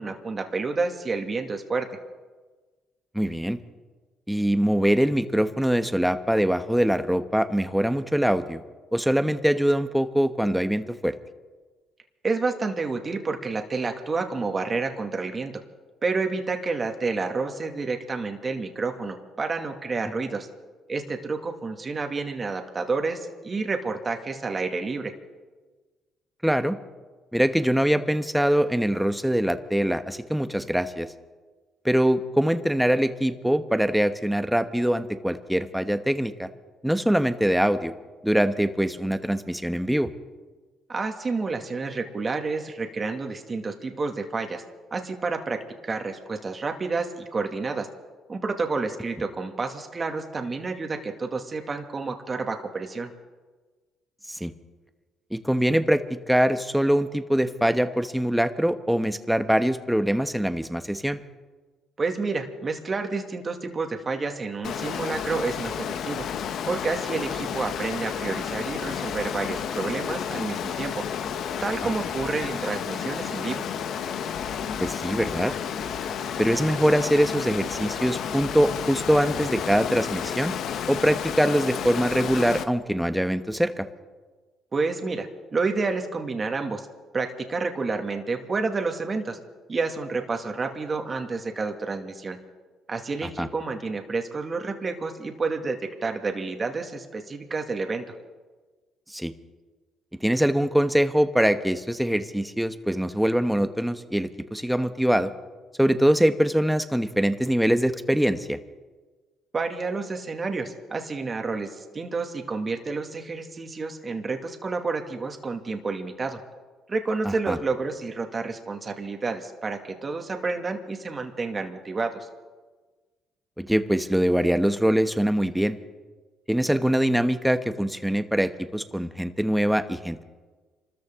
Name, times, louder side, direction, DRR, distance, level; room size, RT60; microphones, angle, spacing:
voice 1, 0.0-1.9 12.2-15.5 16.0-20.5 20.9-25.1 40.9-44.6 44.9-45.6 45.8-47.9 48.3-53.1 62.0-66.3 66.6-71.0 71.6-73.6 84.7-86.9 87.1-89.4 89.7-92.4 92.9-98.0 109.5-116.4 116.9-122.3, right 4 dB, 35° right, 4 dB, 2.2 m, -29 dB
voice 2, 3.1-3.6 4.3-8.6 8.9-11.2 26.4-26.8 27.3-31.1 31.8-36.5 36.8-37.9 38.2-40.1 54.3-54.5 55.3-61.2 71.8-71.9 74.8-75.5 76.4-80.5 80.9-83.9 93.4-93.5 99.1-99.3 100.2-105.3 105.8-108.6 117.2-117.6 123.6-125.8 126.5-130.2, equal, 5° right, 9 dB, 1.2 m, -23 dB
Water, 64.6-82.6, left 8 dB, 65° left, 1.0 m, -31 dB
26.5 x 14.0 x 3.8 m, 1.3 s
supercardioid pair, 75°, 0 cm